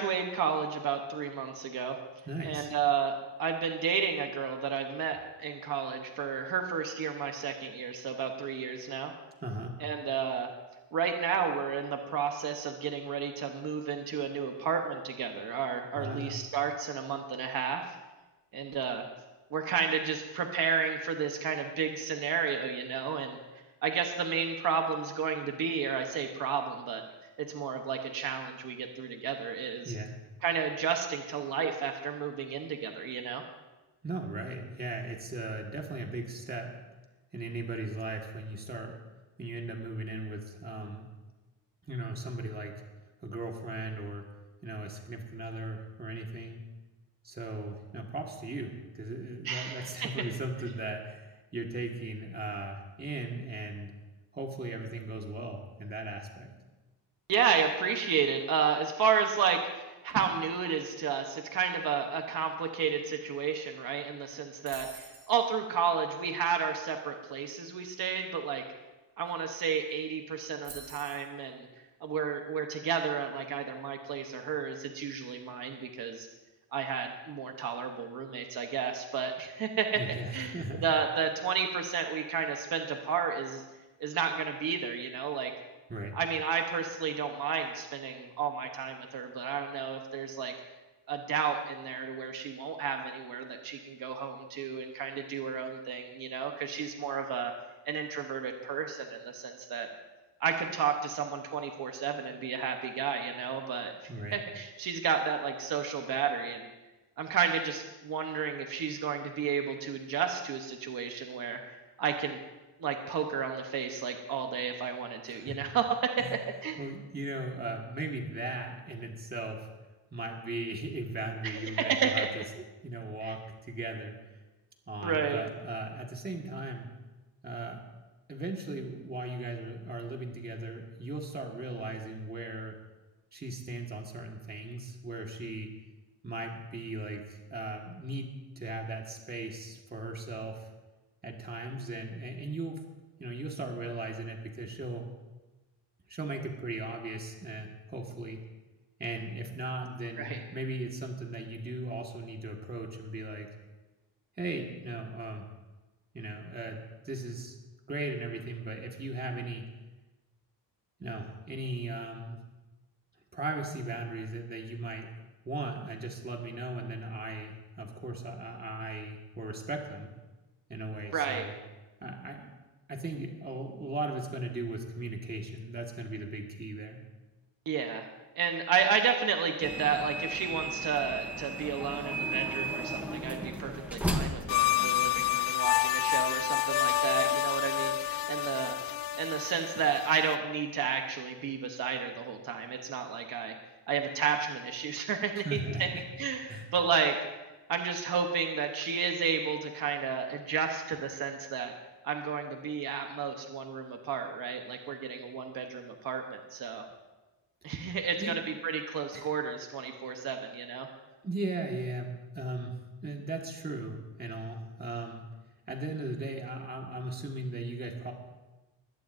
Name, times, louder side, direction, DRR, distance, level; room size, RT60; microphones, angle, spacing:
voice 1, 0.0-2.0 2.4-9.1 9.8-10.5 10.9-17.9 18.5-19.0 19.5-23.4 23.8-27.0 27.4-29.9 30.4-33.4 49.4-50.1 57.3-68.6 69.2-71.7 72.0-76.3 76.7-80.5 80.8-83.6 84.0-85.5 86.1-90.5 91.1-97.5 97.9-99.9 100.4-103.9 104.3-106.7 107.2-111.6 112.0-112.4 112.8-116.8 121.4-122.3 123.2-123.3 125.0-125.4 150.2-150.4 171.1-171.5 177.7-178.1 178.3-188.7 189.2-193.6 193.9-195.9 196.2-197.2 197.7-201.7 202.0-206.8 207.6-210.9, right 7 dB, 50° right, 4 dB, 1.0 m, -32 dB
voice 2, 2.2-2.7 9.4-9.8 15.9-16.4 29.8-30.1 34.0-36.7 37.3-38.9 39.4-41.1 41.9-42.7 43.2-44.2 44.6-46.6 47.2-53.9 54.3-56.5 79.9-80.8 85.9-86.1 104.1-104.4 115.3-115.6 116.2-116.3 116.8-119.7 120.1-122.4 122.8-124.1 124.9-126.9 127.4-127.8 128.3-132.7 133.3-135.7 136.2-140.7 141.2-142.8 143.2-145.0 146.1-148.4 149.0-153.5 154.4-155.4 156.1-157.6 157.9-159.6 161.0-162.4 163.3-165.1 165.4-170.1 170.7-171.6 172.0-172.5 172.9-177.0 195.4-196.0 196.5-196.7 208.2-208.3 209.1-209.3 211.2-212.7 213.0-215.2 215.7-218.1, right 2 dB, 20° right, 2 dB, 1.7 m, -38 dB
sound 1, 64.7-65.3 69.3-69.4 69.6-69.9 70.6-71.3, right 4 dB, 65° right, 4.9 m, -47 dB
sound 2, 179.6-185.5, right 2 dB, 5° right, 0.8 m, -35 dB
sound 3, 184.5-190.4, left 13 dB, 70° left, 0.5 m, -29 dB
21.5 x 16.5 x 2.6 m, 1.1 s
cardioid pair, 175°, 46 cm